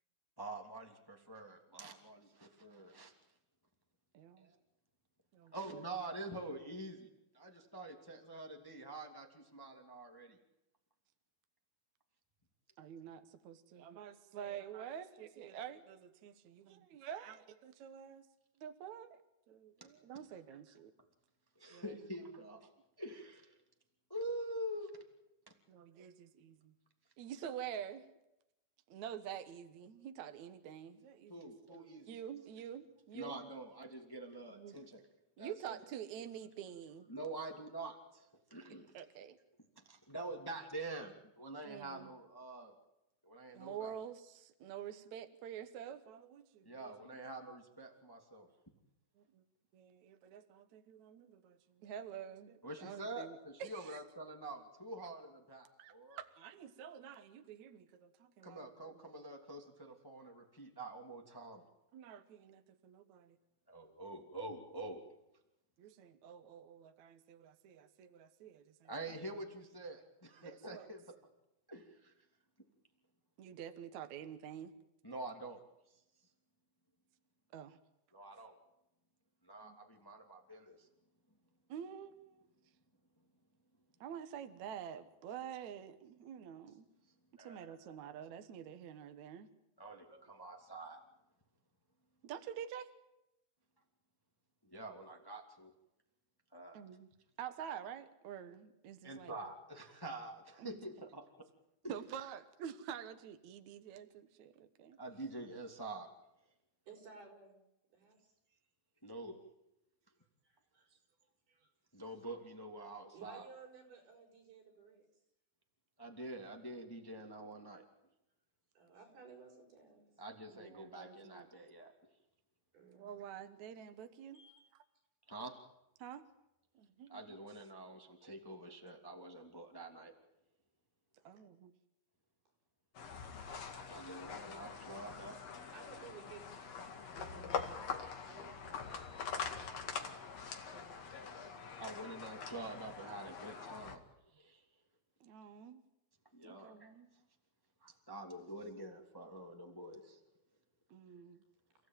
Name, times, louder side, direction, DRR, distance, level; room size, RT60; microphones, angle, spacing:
voice 1, 0.4-3.1 4.4-4.6 5.5-7.1 7.3-10.4 19.8-19.9 20.3-20.4 21.6-22.7 23.0-23.6 24.1-24.9 25.5-25.6 31.3-32.2 33.1-35.1 35.4-35.8 37.1-38.9 39.8-42.7 43.2-44.0 46.6-48.5 52.6-56.2 58.4-61.7 63.7-65.0 68.8-71.0 71.7-72.1 75.0-75.6 78.1-78.6 79.4-80.9 87.4-88.0 89.8-91.0 94.6-95.7 96.5-96.8 99.0-101.2 101.8-101.9 105.0-106.1 109.0-109.4 111.9-113.5 116.0-117.9 120.2-121.9 125.3-125.5 127.1-130.1 133.9-135.3 141.8-144.0 144.4-144.6 146.3-146.9 147.8-150.2, right 2 dB, 5° left, 3 dB, 1.9 m, -46 dB
voice 2, 4.1-4.5 5.3-5.8 12.8-18.3 18.6-19.2 19.5-20.9 21.7-22.0 25.7-26.7 27.2-28.1 28.9-33.6 34.5-34.8 35.4-37.1 38.9-39.4 41.6-42.1 43.5-47.2 49.2-49.4 49.7-54.0 55.8-59.0 61.9-63.4 65.8-69.2 70.4-70.9 73.4-74.7 77.5-77.8 79.6-79.8 81.7-82.5 84.0-86.9 87.4-89.5 92.2-92.9 96.7-97.1 97.4-99.3 100.6-100.9 101.9-105.0 120.5-121.4 122.9-124.7 126.0-126.3 126.8-127.4 131.2-131.7 145.2-145.8 146.4-147.1 150.9-151.4, right 9 dB, 60° right, 9 dB, 2.3 m, -48 dB
voice 3, 106.9-107.6 107.9-108.6 110.4-111.0 111.5-111.7 113.1-115.1 118.8-120.1 122.7-123.2 124.3-124.6 131.2-131.4 135.7-136.5 136.9-137.9 138.3-140.1 140.7-141.4, right 5 dB, 85° right, 1 dB, 8.0 m, -57 dB
sound 1, 132.9-144.0, left 6 dB, 50° left, 2.9 m, -44 dB
29.5 x 16.5 x 9.2 m, 0.87 s
omnidirectional pair, 4.3 m